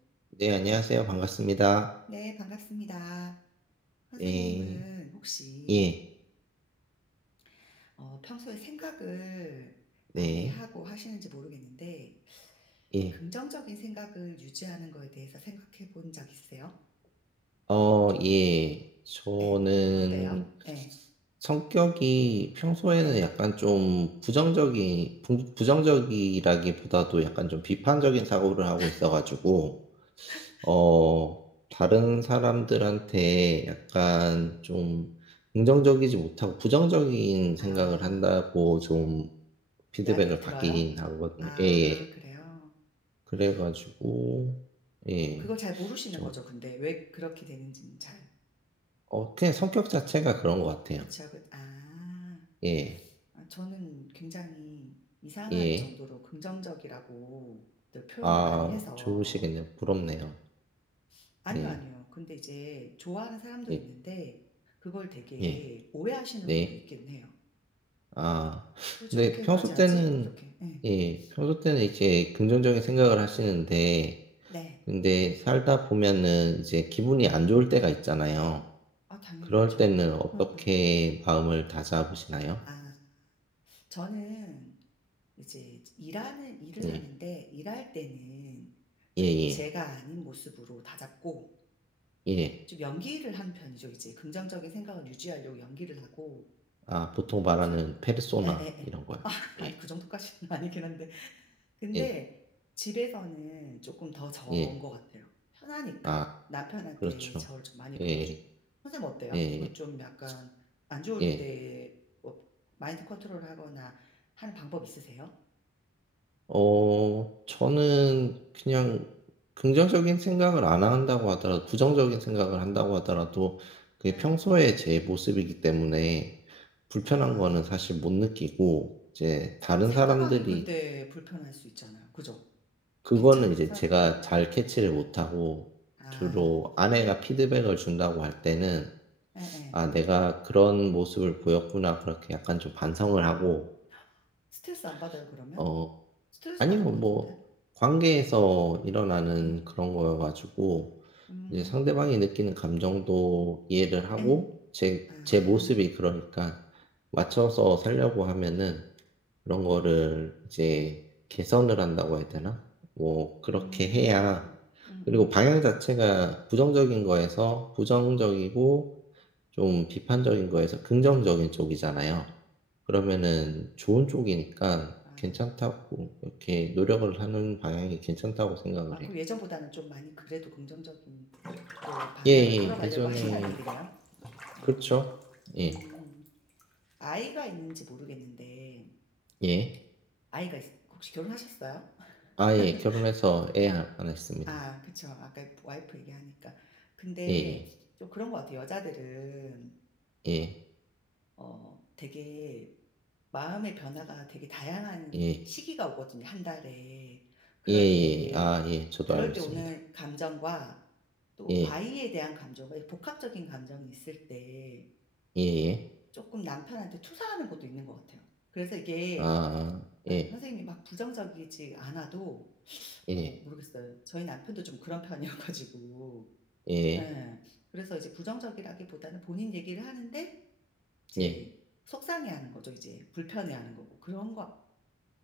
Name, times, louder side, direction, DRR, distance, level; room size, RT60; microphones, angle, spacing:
voice 1, 0.4-1.9 4.2-4.8 5.7-5.9 10.1-10.5 12.9-13.1 17.7-18.8 19.1-20.5 21.4-29.7 30.2-30.3 30.7-31.3 31.7-35.1 35.5-39.3 39.9-42.0 43.3-44.6 45.1-45.4 46.2-46.3 49.1-51.0 52.6-52.9 55.5-55.8 58.2-58.7 59.1-60.3 61.5-61.7 63.7-63.8 65.4-65.6 66.5-66.7 68.2-70.3 70.8-74.1 74.5-74.6 74.9-78.6 79.5-80.3 80.7-82.6 86.8-87.0 89.2-89.6 92.3-92.5 96.9-98.6 99.1-99.2 101.9-102.1 104.5-104.7 106.0-106.2 107.0-107.4 108.0-108.4 109.3-109.7 111.2-111.4 116.5-119.0 119.6-126.6 126.9-128.9 129.2-130.6 133.0-135.6 136.1-138.9 139.4-143.6 145.6-145.9 146.6-147.2 147.8-150.9 151.5-154.4 154.7-155.0 155.3-156.5 157.1-158.8 159.5-161.0 161.3-162.6 163.0-164.4 164.8-168.8 169.6-172.3 172.9-174.9 175.2-176.1 176.4-179.1 182.2-183.5 184.6-185.0 185.5-185.7 189.4-189.7 192.4-194.5 197.3-197.6 200.2-200.5 205.1-205.4 207.7-209.3 211.5-211.7 215.4-215.8 219.2-220.3 223.1-223.3 226.7-227.0 231.2-231.3, right 2 dB, 30° right, 9 dB, 0.5 m, -26 dB
voice 2, 2.1-3.3 4.1-6.0 7.4-9.7 10.2-12.8 13.1-16.7 19.4-19.6 20.1-20.9 23.0-23.2 28.8-28.9 30.3-30.7 37.6-38.2 40.0-40.8 41.4-42.7 43.3-43.6 45.2-48.3 51.1-52.5 52.8-53.1 53.3-54.9 55.2-57.6 57.9-59.4 61.1-64.3 64.8-67.3 69.0-70.8 71.2-71.3 74.5-74.8 79.1-80.0 80.3-80.6 82.6-83.0 83.7-84.7 85.4-88.7 89.2-91.4 92.7-96.4 97.7-97.8 98.4-98.9 99.2-101.5 101.8-102.2 102.8-105.3 105.5-106.2 106.5-108.3 108.8-110.5 110.9-112.0 112.2-112.3 112.8-115.3 124.1-124.4 127.0-127.8 129.7-132.4 133.1-134.2 136.0-136.6 136.9-137.1 139.3-139.8 143.9-144.0 144.6-145.6 146.4-146.8 147.1-147.3 149.4-149.7 151.3-151.9 154.2-154.4 155.1-155.8 163.5-164.5 164.9-165.3 175.0-175.5 178.9-181.3 181.8-183.9 184.5-185.1 185.6-186.2 187.0-188.9 190.3-193.1 194.5-197.6 198.0-199.7 201.4-202.7 203.3-208.5 209.1-210.7 211.4-214.8 216.1-218.2 218.5-219.3 220.1-226.2 226.9-230.3 231.1-231.5 231.9-234.4, left 1 dB, 25° left, 5 dB, 1.4 m, -41 dB
Sink (filling or washing), 181.3-186.3 186.6-186.7 187.7-187.8 188.1-188.2, equal, ahead, 1.0 m, -43 dB
15.0 x 6.3 x 4.6 m, 0.73 s
head